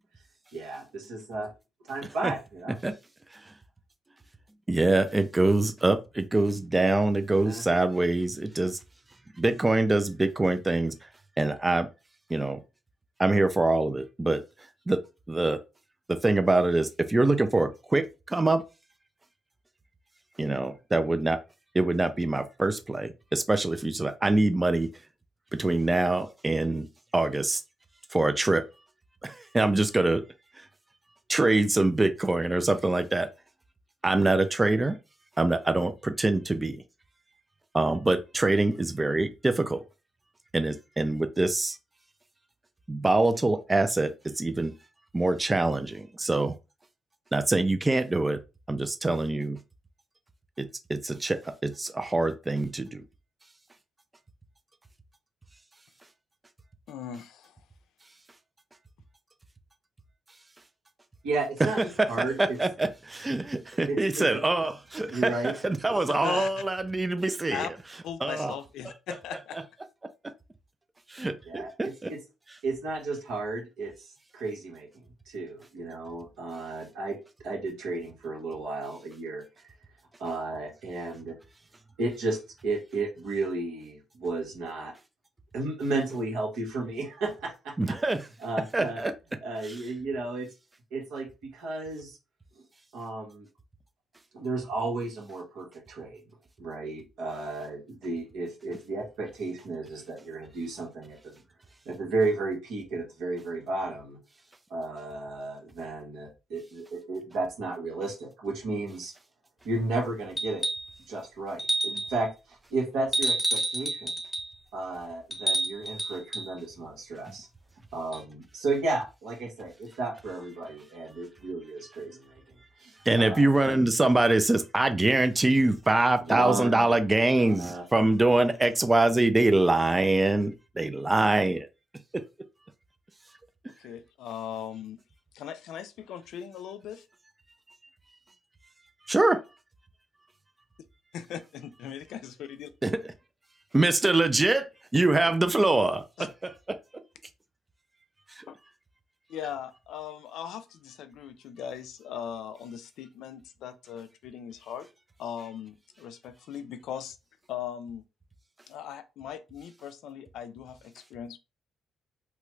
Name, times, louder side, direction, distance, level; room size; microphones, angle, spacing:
voice 1, 0.5-1.5 1.9-2.7 7.4-7.8 61.2-62.6 63.9-64.3 65.1-65.5 71.4-72.2 72.6-77.2 77.4-79.7 80.2-81.4 82.0-84.9 85.5-87.9 88.4-89.0 89.4-90.5 90.9-92.2 92.9-93.5 94.3-96.2 96.6-101.4 101.8-104.2 104.7-109.1 109.6-110.7 111.1-114.1 114.7-117.5 117.9-122.4 122.8-123.5 126.2-128.1, right 3 dB, 85° right, 1.4 m, -33 dB
voice 2, 4.7-8.8 9.4-11.1 11.4-11.9 12.3-12.6 13.2-14.4 14.9-15.0 15.3-15.6 16.1-18.6 20.4-21.4 21.7-24.9 25.5-26.9 27.1-27.6 28.1-28.6 29.2-30.2 30.5-30.7 31.3-33.3 34.0-35.0 35.4-36.8 37.7-39.8 40.5-41.8 42.9-44.7 45.1-46.5 47.3-48.4 48.7-49.6 50.6-53.0 61.6-62.1 62.4-67.7 68.2-68.5 68.8-68.9 69.5-69.6 71.1-72.1 87.8-88.3 88.7-89.1 89.6-89.8 123.0-131.7 132.1-132.2 139.1-139.4 142.8-143.1 143.7-144.6 144.9-146.8 148.4-148.5, right 2 dB, 20° right, 0.4 m, -24 dB
voice 3, 56.9-57.6 66.2-66.5 67.5-67.7 68.0-69.6 133.8-135.0 135.3-137.1 141.1-142.7 146.2-146.3 148.5-148.6 149.3-154.9 155.2-157.2 157.5-158.0 158.7-161.4, left 9 dB, 80° left, 0.4 m, -39 dB
sound 1, 110.4-110.9 111.6-112.2 113.1-114.5 115.3-116.5 118.1-118.2, right 1 dB, ahead, 0.9 m, -29 dB
2.9 x 2.3 x 3.1 m
cardioid pair, 90°, 0 cm